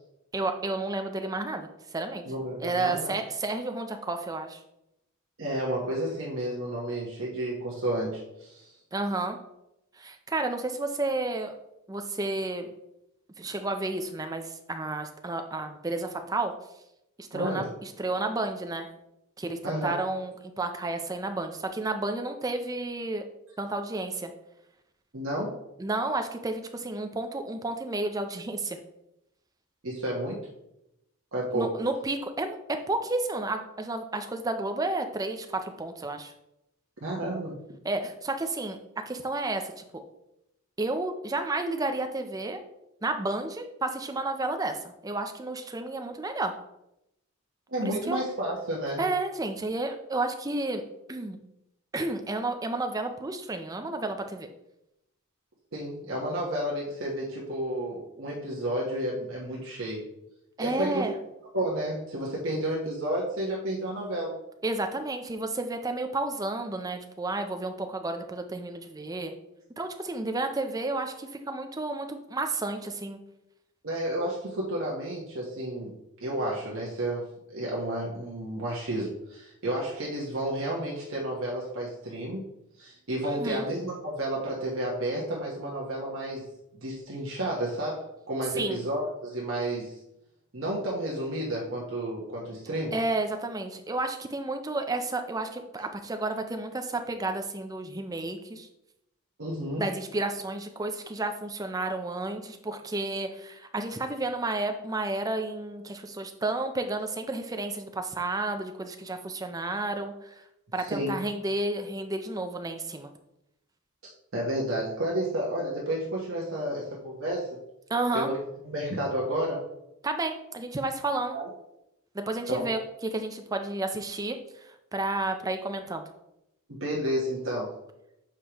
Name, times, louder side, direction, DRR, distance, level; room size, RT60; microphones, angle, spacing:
voice 1, 0.3-2.2 2.6-4.6 8.9-9.4 10.0-11.5 11.9-12.7 13.4-16.5 17.2-18.9 19.4-23.2 23.6-24.3 25.8-28.8 31.5-36.3 37.8-38.8 39.1-40.0 40.8-42.6 43.0-46.6 47.8-48.2 49.0-50.8 51.1-51.4 51.9-54.5 60.6-61.2 64.6-69.3 69.8-73.2 83.3-83.7 88.5-88.8 92.9-98.7 99.8-110.3 110.7-113.1 117.9-118.3 120.0-121.4 122.1-122.8 123.1-126.1, right 2 dB, 15° right, 6 dB, 0.5 m, -31 dB
voice 2, 2.2-3.1 5.4-8.7 17.3-17.7 19.6-19.9 25.1-25.6 29.8-30.4 31.3-31.8 37.0-37.6 47.7-49.0 55.7-60.0 60.6-61.1 61.5-64.3 73.8-82.5 82.8-90.0 90.5-92.9 99.4-99.9 110.8-111.2 114.3-117.5 118.1-118.4 118.6-119.7 121.3-121.5 122.5-122.6 126.7-127.7, right 1 dB, 60° right, -4 dB, 1.1 m, -31 dB
7.4 x 4.9 x 3.0 m, 0.86 s
head